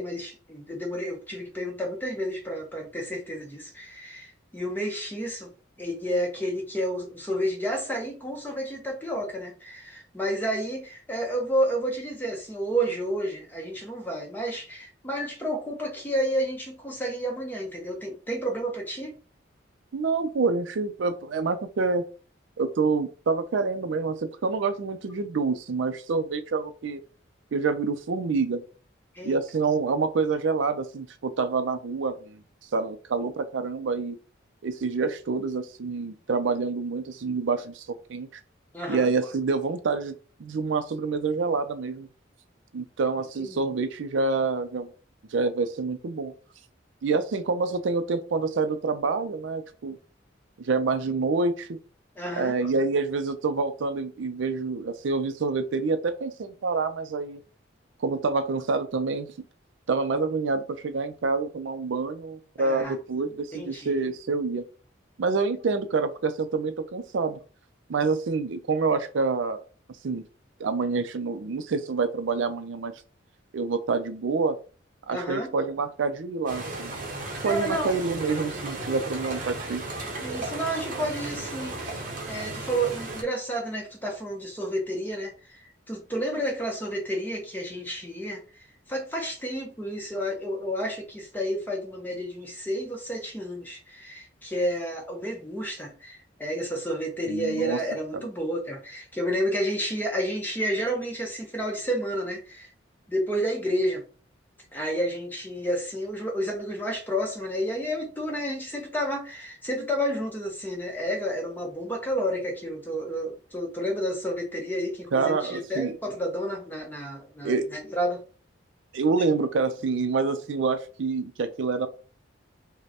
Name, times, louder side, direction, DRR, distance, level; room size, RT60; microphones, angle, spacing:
voice 1, 0.0-5.5 5.8-19.1 29.1-29.4 38.7-39.1 43.4-43.8 52.2-52.5 62.6-62.9 63.5-63.9 75.1-75.5 77.5-77.9 80.2-102.7 103.1-104.0 104.7-118.2, equal, 10° left, 0 dB, 0.8 m, -30 dB
voice 2, 19.9-22.0 22.6-27.0 27.5-28.6 29.2-32.4 32.7-34.2 34.6-38.4 38.9-40.1 40.4-42.1 42.7-44.9 45.3-46.3 47.0-50.0 50.6-51.8 52.4-57.4 58.0-59.3 59.9-64.6 65.2-67.4 67.9-69.6 70.0-70.2 70.6-72.9 73.5-74.6 75.1-76.9 77.4-79.8 97.3-97.8 115.1-115.9 117.4-117.7 118.9-121.9, right 4 dB, 70° right, 10 dB, 0.4 m, -27 dB
sound 1, 76.5-83.2, right 2 dB, 40° right, 0.8 m, -35 dB
5.1 x 2.2 x 2.8 m, 0.37 s
head